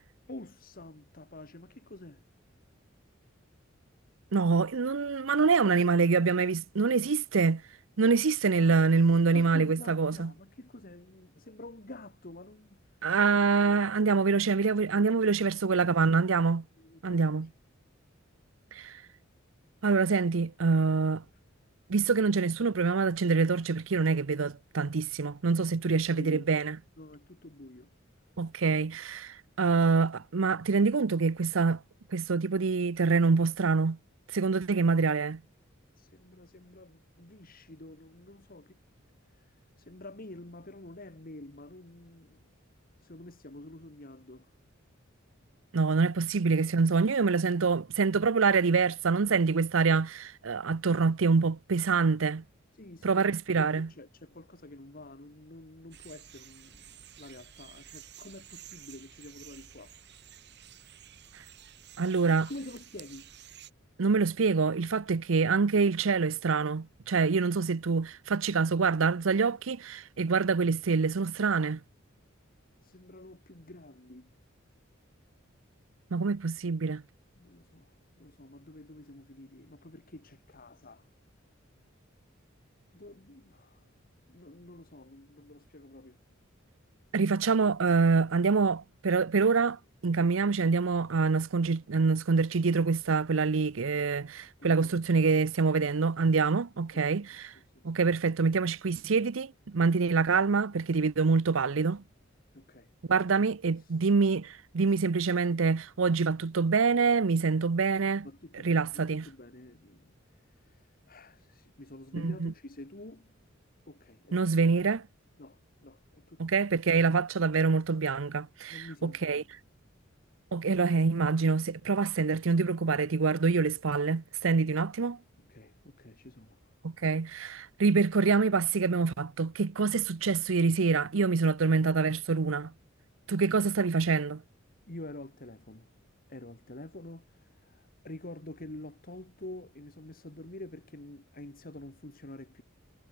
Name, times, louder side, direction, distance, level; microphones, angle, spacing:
voice 1, 0.3-2.2 5.6-6.0 8.5-8.8 9.3-12.8 15.2-15.3 16.8-17.5 25.9-26.5 27.0-27.9 36.0-38.8 39.3-42.5 43.0-44.5 52.7-60.1 62.2-63.3 72.8-74.3 76.2-76.3 77.4-81.1 82.9-83.8 84.3-86.2 94.6-94.9 96.9-97.1 97.7-98.0 102.5-102.9 103.8-104.0 108.2-110.1 110.6-113.3 113.9-114.5 115.4-116.5 118.7-119.5 125.5-126.6 133.4-133.6 134.9-135.9 136.3-142.6, left 1 dB, 45° left, 2.4 m, -48 dB
voice 2, 4.3-7.6 8.0-10.3 13.0-16.6 17.0-17.5 18.7-19.0 19.8-21.2 21.9-26.8 28.4-31.8 32.1-34.0 34.3-35.4 45.7-52.4 53.0-53.9 62.0-62.5 64.0-71.8 76.1-77.0 87.1-97.5 97.8-102.0 103.1-108.3 108.6-109.3 112.1-112.5 114.3-115.0 116.4-119.4 120.5-125.2 126.8-132.7 133.3-134.4, right 4 dB, 70° right, 0.6 m, -26 dB
sound 1, 55.9-63.7, right 11 dB, 55° right, 2.5 m, -52 dB
head